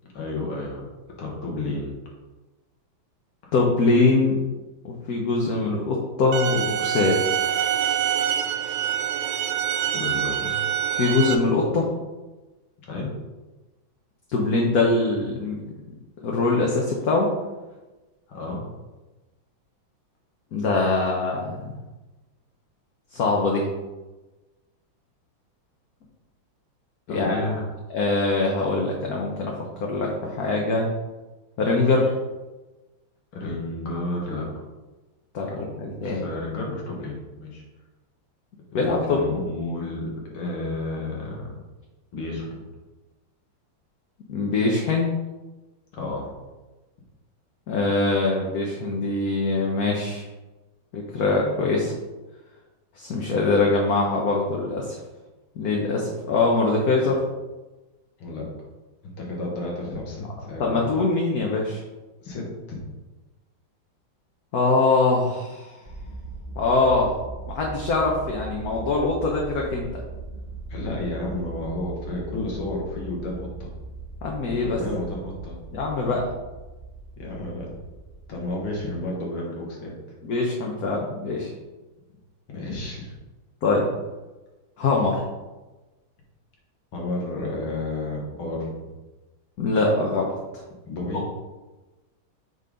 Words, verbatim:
ايوه ايوه. طب طبلين. طبلين، وفي جزء من القطة وبوكسات. بالظبط. في جزء من القطة. ايوه. طبلين ده ال- الرول الأساسي بتاعه. اه. ده صعبة دي يعني. طبلين. أه هقول لك أنا ممكن أفكر لك بحاجة. رينجر. رينجر لا. طب أقول حاجة بس تاني. رينجر مش طبلين، ماشي. بيلعب ممكن طبل. نقول آه بيشحن. بيشحن. اه. أه بيشحن دي ماشي، فكرة كويسة، بس مش قادر أجمعها برضه للأسف. للأسف اه مordekaiser. لا، انت كده طلعت الخمسة، طب ما تقول مين يا باشا. ست. آه. آه محدش يعرف يعني موضوع القطة ده غيرك أنت. لا يا عم، ما هو في كل صوره فيه قدام قطة. يا عم إيه بس. حرفيا قدام قطة. يا عم بقى. يا عم بقى. طب ما هو بيشحن برضه وبيعمل بوكسات. بيشحن فعلا بيشحن. ماشي. طيب. همر. عمر آه بار. لا غلط. بوبي.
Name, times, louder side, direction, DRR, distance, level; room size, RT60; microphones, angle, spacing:
voice 1, 0.1-0.9 1.2-2.0 3.4-3.5 9.9-10.6 12.9-13.1 18.3-18.7 27.1-27.6 31.8-31.9 33.3-34.6 36.0-37.6 38.7-41.5 42.1-42.7 45.9-46.3 57.0-57.1 58.2-58.5 59.0-60.9 62.2-62.8 70.7-73.7 74.6-75.5 77.2-77.8 78.3-79.9 80.3-80.4 82.5-83.1 86.9-88.9 90.9-91.2, left 2 dB, 85° left, -2 dB, 2.5 m, -31 dB
voice 2, 3.5-4.4 4.8-7.5 10.9-11.9 14.3-15.6 16.2-17.3 20.5-21.7 23.1-23.7 27.1-27.4 27.9-29.5 29.8-30.9 31.6-32.1 35.3-36.2 38.7-39.2 44.3-45.1 47.7-50.3 50.9-51.9 53.0-55.0 55.6-57.1 60.6-61.8 64.5-65.7 66.6-67.1 67.5-69.9 74.2-74.8 75.7-76.3 80.2-81.5 83.6-83.9 84.8-85.2 89.6-90.3, left 3 dB, 55° left, -1 dB, 1.2 m, -23 dB
sound 1, 6.3-11.4, right 10 dB, 80° right, 1.4 m, -25 dB
Low freq rumble, 65.8-79.0, right 3 dB, 25° right, 1.5 m, -39 dB
6.6 x 4.0 x 5.2 m, 1.1 s
omnidirectional pair, 2.2 m